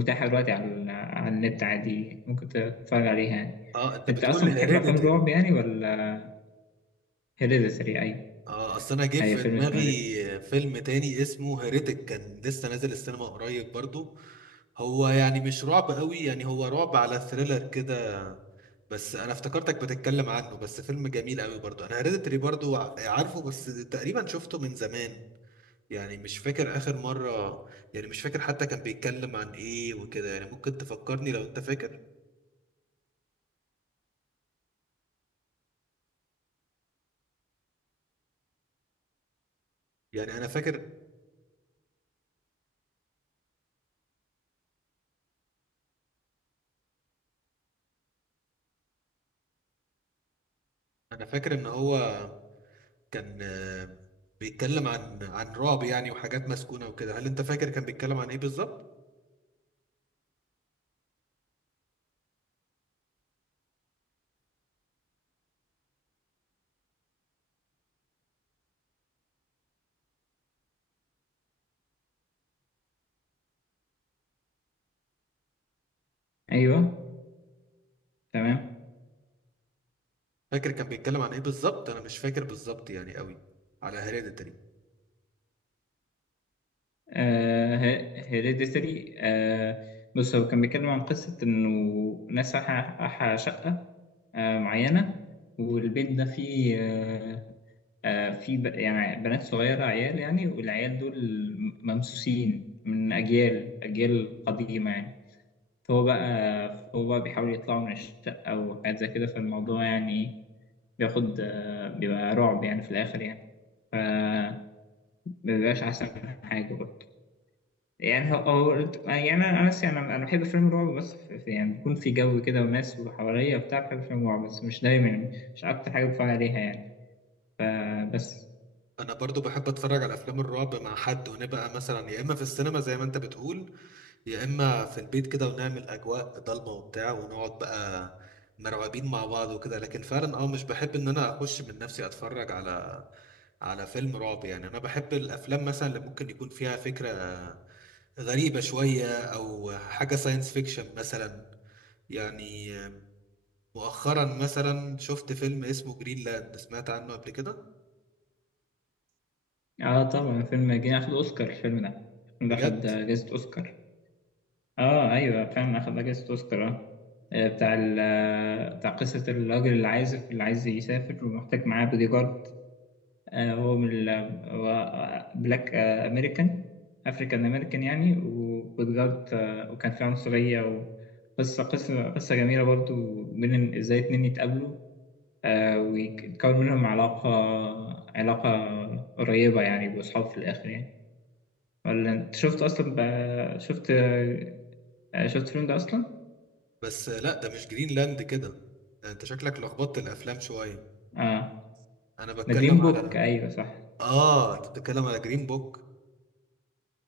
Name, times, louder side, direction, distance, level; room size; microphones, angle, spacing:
voice 1, 0.0-3.5 4.1-6.3 7.4-8.2 9.2-9.9 76.5-76.9 78.3-78.7 87.1-89.8 90.1-93.8 94.3-95.3 95.6-97.4 98.0-105.1 105.9-110.3 111.0-113.4 113.9-114.6 115.3-116.9 118.0-126.8 127.6-128.4 159.8-161.9 162.4-163.7 164.8-166.8 167.3-172.3 173.3-176.7 177.0-180.9 181.4-184.8 185.4-190.9 191.8-194.5 195.1-196.1 201.1-201.5 202.5-203.8, left 4 dB, 50° left, 0.4 m, -27 dB
voice 2, 3.7-5.2 8.5-18.4 18.9-25.2 25.9-31.9 40.1-40.8 51.1-52.3 53.1-54.0 54.4-58.7 80.5-83.4 83.8-84.5 129.0-151.4 152.1-153.0 153.7-157.6 162.5-162.7 196.8-198.5 199.0-200.8 202.2-203.1 204.0-205.6, right 3 dB, 50° right, 0.5 m, -31 dB
17.0 x 12.0 x 3.9 m
head